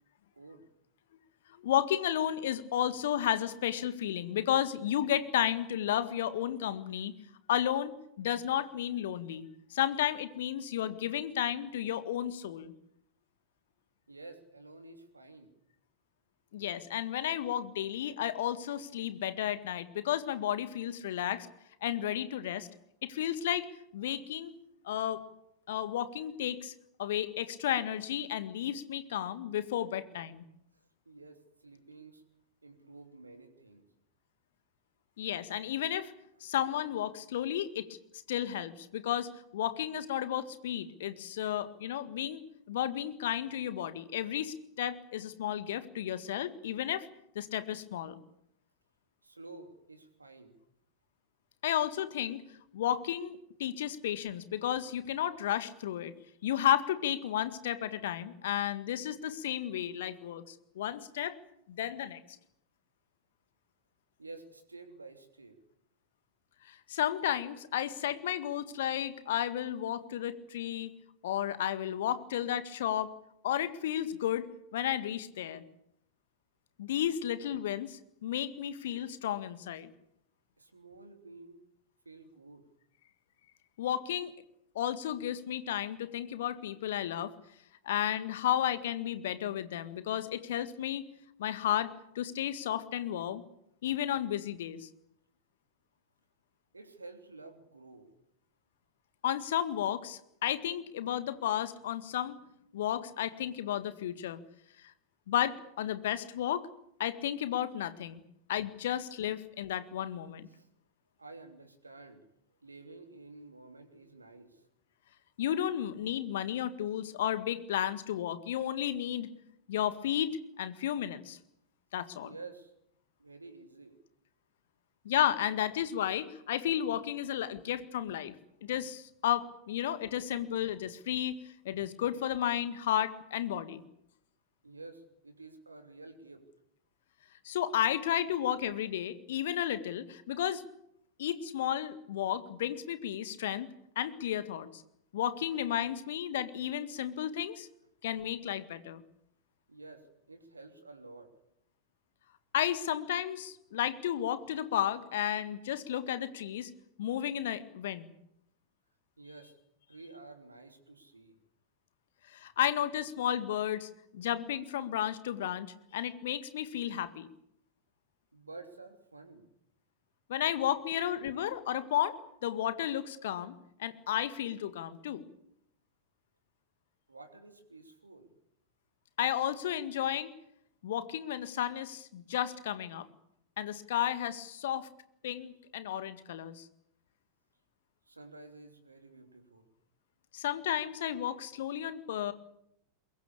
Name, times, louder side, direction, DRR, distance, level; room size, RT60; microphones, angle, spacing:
voice 1, 0.3-0.7 14.1-15.5 30.7-32.2 32.6-33.9 49.2-50.6 64.2-65.6 80.6-81.6 82.0-82.7 96.7-98.2 110.5-110.7 111.2-112.3 112.6-114.7 122.2-122.7 123.2-124.0 134.6-136.4 149.7-151.3 159.2-159.6 159.9-161.4 168.3-169.5 177.1-178.4 188.1-189.7, right 3 dB, 80° right, 8 dB, 3.1 m, -51 dB
voice 2, 1.6-7.1 7.5-12.7 16.5-21.5 21.8-22.7 23.0-23.7 23.9-24.5 24.8-25.2 25.7-26.7 27.0-30.4 35.2-36.1 36.4-37.9 38.3-47.1 47.4-48.2 51.6-52.4 52.7-56.1 56.4-61.4 61.7-62.2 66.7-70.9 71.2-73.1 73.4-75.6 76.8-79.9 83.8-84.3 84.8-87.3 87.9-91.1 91.4-93.4 93.8-94.9 99.2-102.4 102.7-104.4 105.3-106.7 107.0-108.2 108.5-110.5 115.4-119.3 119.7-121.4 121.9-122.3 125.1-128.4 128.6-131.4 131.7-133.8 137.4-140.7 141.2-143.7 144.0-144.8 145.1-147.7 148.0-149.0 152.5-156.7 157.0-158.1 162.3-165.7 165.9-167.3 170.3-172.2 172.4-175.2 179.2-180.3 180.8-183.1 183.6-184.9 185.2-186.7 190.3-192.3, left 11 dB, 60° left, 13 dB, 1.9 m, -33 dB
22.5 x 22.5 x 8.6 m, 0.76 s
figure-of-eight pair, 90°, 0 cm